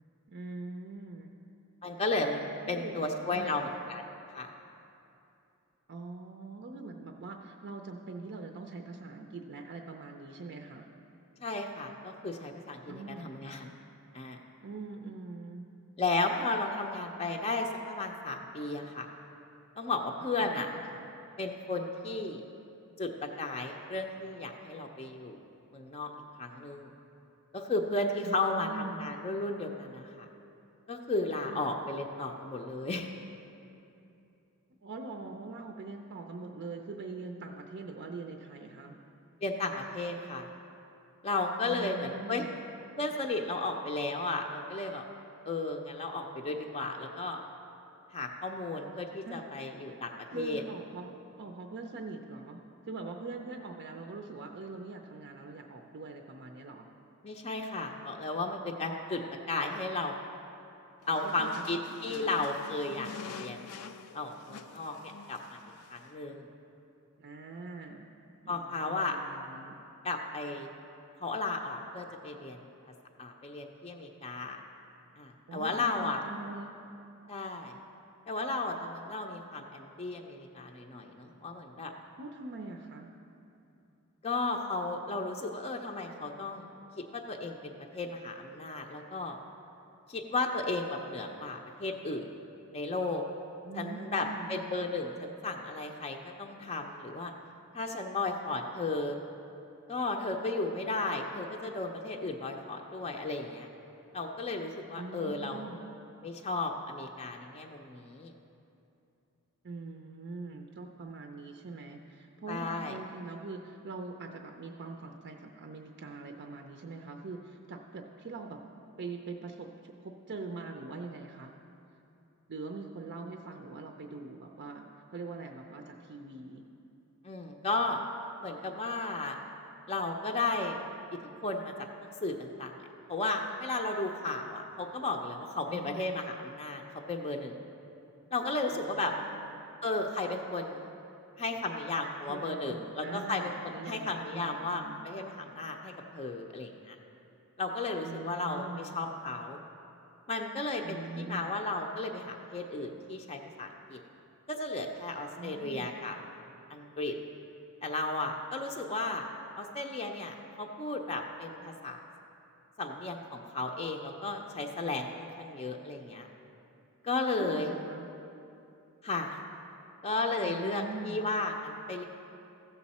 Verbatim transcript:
อืม มันก็เลยเป็นตัวช่วยเราเหมือนกันค่ะ อ๋อ ก็คือเหมือนแบบว่าเราจำเป็นที่เราจะต้องใช้ภาษาอังกฤษแล้ว อะไรประมาณนี้ใช่ไหมคะ? ใช่ค่ะ ก็คือใช้ภาษาอังกฤษในการทำ งาน อา อืม ๆ แล้วพอเราทำงานไปได้สักประมาณ สาม ปีอะค่ะ ต้องบอกว่าเพื่อนน่ะเป็นคนที่จุดประกายเรื่องที่อยากให้เราไปอยู่เมืองนอกอีกครั้งหนึ่ง ก็คือเพื่อนที่อืเข้ามาทำงม านรุ่น ๆ เดียวกันน่ะค่ะ ก็คือลาออกไปเรียนต่อกันหมดเลย อ๋อเหรอ ลาออกไปเรียนต่อกันหมดเลย คือไปเรียนต่างประเทศ หรือว่าเรียนในไทยคะ? เรียนต่างประเทศค่ะ เราก็เลยเหมือน เฮ้ย อืม เพื่อนสนิทเราออกไปแล้วอะ เราก็เลยแบบ เออ งั้นเราออกไปด้วยดีกว่า แล้วก็หาข้อมูลเพื่อที่ฮจะะ ไปอยู่ต่างประคเทืออ อกเพราะ ออกเพราะเพื่อนสนิทเหรอ? คือแบบว่าเพื่อน เพื่อนออกไปแล้ว เราก็รู้สึกว่า เฮ้ย เราไม่อยากทำงานแล้ว เราอยากออกด้วย อะไรประมาณนี้เหรอ? ไม่ใช่ค่ะ บอกแล้วว่ามันเป็นการจุดประกายให้เราเอาความคิดที่เราเคยอยากไปเรียนต่อเมืองนอกเนี่ยกลับมาอีกครั้งหนึ่ง อา อพอืเขาม อะ ประมาณนั้น กลับไป เขาลาออกเพื่อจะไปเรียนภาษา อ่า ไปเรียนที่อเมริกา อา แตอ๋อ ่ว่าเราอะ ดีจังเลย ใช่ แต่ว่าเราอะ ตอนนั้นเรามีความ Anti อเมริกาหน่อย ๆ เนาะ ว่าเหมือนแบบ อ้าว ทำไมอะคะ? ก็เขา เรารู้สึกว่า เออ ทำไมเขาต้องคิดว่าตัวเองเป็นประเทศมหาอำนาจ แล้วก็คิดว่าตัวเองแบบเหนือกว่าประเทศอื่นในโลก อืฉันแบบเป็ม นเบอร์ หนึ่ง ฉันสั่งอะไรใครก็ต้องทำ หรือว่าถ้าฉันบอยคอตเธอ ก็เธอก็อยู่ไม่ได้ เธอก็จะโดนประเทศอื่นบอยคอตด้วย อะไรอย่างเงี้ย เราก็เลยรู้สึกวอ่า เออ เราืม ไม่ชอบอเมริกาในแง่มุมนี้ อืม ก็ประมาณนี้ใช่ไหม? เพราใชะว่าเอาจ่ ริง ๆ แล้ว คือเราอาจจะแบบมีความฝังใจกับอเมริกา อะไรประมาณนี้ใช่ไหมคะ? คือจากแบบที่เราแบบไป ไปประสบ ช พบเจอมา หรือว่ายังไงคะ? หรือว่ามีคนเล่าให้ฟัง หรือว่าเราไปดูแบบว่า เขาเรียกว่าอะไร แบบว่าจากทีวี? อืม ก็เหมือนกับว่า เราก็ได้อิทธิพลมาจากพวกสื่อต่าง ๆ แหละ เพราะว่าเวลาเราดูข่าวอะ เขาก็บอกอยู่แล้วว่า เขาเป็นประเทศมหาอำนาจ เขาเป็นเบอร์ หนึ่ง เราก็เลยรู้สึกว่าแบบ เออ ใครเป็นคนให้คำนิยามคำว่าเบอร์ หนึ่ง แล้อวา ก็ใครเป็นคนให้คำนิยามว่า ประเทศมหาอำนาจให้กับเธอ อะไรอย่างเงี้ย เราก็เลยรู้สึกว่า เราไม่ชอบเขา มันก็เลยอืเป็นที่มาว่า เราก็เลยไปหาประเทศอื่นที่ใช้ภาษาอังกฤษ ก็จะเหลือแค่ออสเตรเลียกับอังกฤษ แต่เราอะก็รู้สึกว่า ออสเตรเลียเนี่ยเขาพูดแบบเป็นภาษา สำเนียงของเขาเอง แล้วก็ใช้แสแลงค่อนข้างเยอะ อะไรอย่างเงี้ย ก็เลอ้าว เหรย อคะ? ค่ะ ก็เลยเอืเลือกที่ม ว่า งั้นไป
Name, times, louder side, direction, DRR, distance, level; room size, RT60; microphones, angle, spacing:
voice 1, 0.3-1.4 2.6-3.7 5.9-10.9 12.9-13.4 14.6-15.7 20.2-21.1 28.2-29.1 31.5-31.7 34.8-39.0 41.6-42.6 49.2-49.5 49.8-50.0 50.3-51.1 51.4-52.6 52.9-56.9 61.0-61.7 62.0-62.6 67.2-68.1 68.4-69.7 75.5-76.8 82.2-83.1 93.6-94.7 104.9-106.0 109.6-118.6 119.0-121.5 122.5-124.9 125.1-126.6 135.7-136.1 138.7-139.6 142.3-145.0 148.1-149.0 150.8-151.6 155.3-155.9 167.4-168.1 170.4-171.2, right 3 dB, 55° right, 3 dB, 0.5 m, -43 dB
voice 2, 1.8-4.0 4.3-4.5 11.4-13.7 14.1-14.4 16.0-19.1 19.8-20.7 21.4-22.4 23.0-25.4 25.7-26.1 26.4-26.9 27.5-30.3 30.9-33.1 39.4-40.4 41.2-42.4 43.0-45.0 45.5-47.4 48.1-50.6 57.2-59.2 59.5-60.2 61.1-63.7 64.1-65.6 65.9-66.5 68.5-69.2 70.0-70.7 71.2-72.7 73.2-74.6 75.2-76.2 77.3-77.8 78.3-81.9 84.2-86.7 87.1-89.4 90.1-92.3 92.7-93.2 93.7-97.3 97.7-99.2 99.9-103.7 104.1-105.7 106.2-108.3 112.5-113.0 127.2-128.0 128.4-129.4 129.9-130.8 131.4-131.7 132.2-132.7 133.1-136.8 137.1-137.6 138.3-139.1 139.8-140.9 141.4-147.0 147.6-149.6 150.3-154.0 154.5-156.2 156.7-157.1 157.8-159.3 159.6-162.0 162.8-166.3 167.0-167.7 169.0-169.4 170.0-172.0, left 2 dB, 25° left, 2 dB, 0.5 m, -34 dB
sound 1, 61.0-66.1, left 5 dB, 85° left, 0.4 m, -47 dB
15.5 x 7.0 x 4.2 m, 2.7 s
head